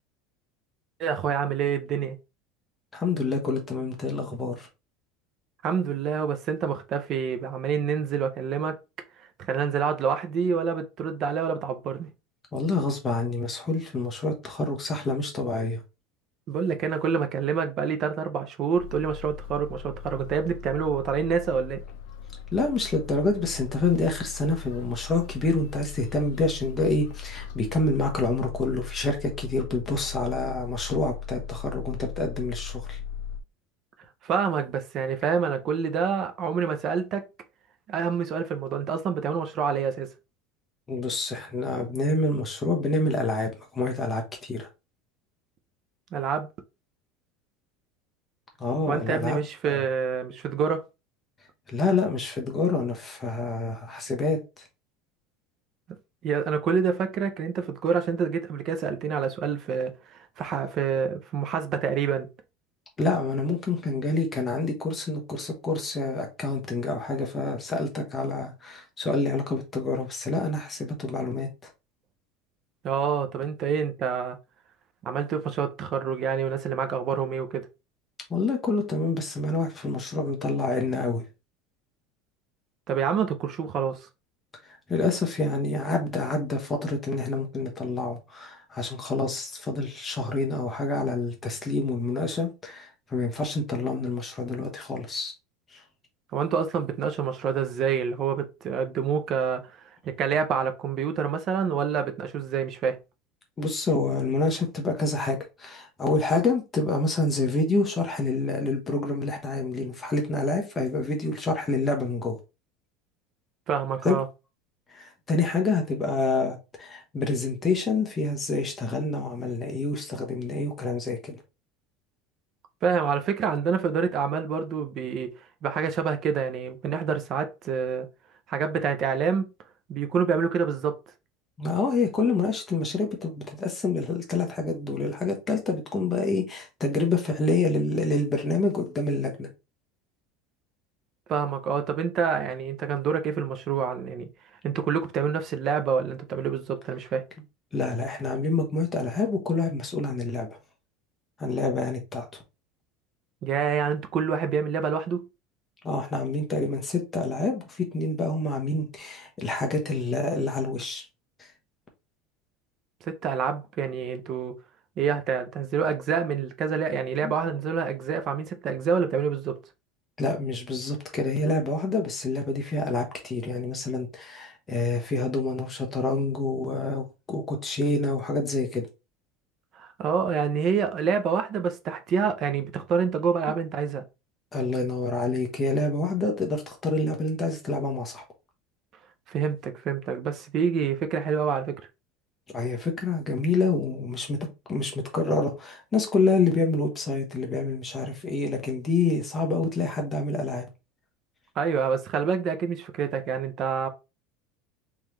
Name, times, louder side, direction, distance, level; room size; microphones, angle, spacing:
voice 1, 1.0-2.2 5.6-8.8 9.5-12.1 16.5-21.8 34.2-37.3 37.9-40.1 46.1-46.5 48.9-50.8 56.2-62.3 72.8-74.4 75.0-77.7 82.9-84.1 96.3-103.0 113.7-114.3 122.8-125.3 125.6-128.1 128.5-129.5 129.9-131.0 141.3-144.3 144.6-147.3 153.4-155.2 163.0-164.6 165.0-169.6 179.7-184.0 189.3-191.8 201.6-203.9, right 6 dB, 30° right, 0.5 m, -27 dB
voice 2, 2.9-4.7 12.5-15.8 22.5-33.0 40.9-44.2 44.5-44.7 48.6-49.4 49.7-49.8 51.7-54.4 63.0-71.5 78.3-81.2 84.6-95.3 95.7-95.8 103.6-112.4 114.0-114.2 114.9-121.4 131.6-139.5 147.7-150.5 151.4-152.3 155.8-161.1 161.4-161.5 167.2-167.3 170.2-178.9 184.5-188.2 192.5-194.4 194.7-200.7, left 3 dB, 15° left, 0.9 m, -27 dB
London Bus, 18.8-33.4, left 8 dB, 70° left, 0.5 m, -39 dB
3.7 x 3.0 x 3.0 m
cardioid pair, 175°, 0 cm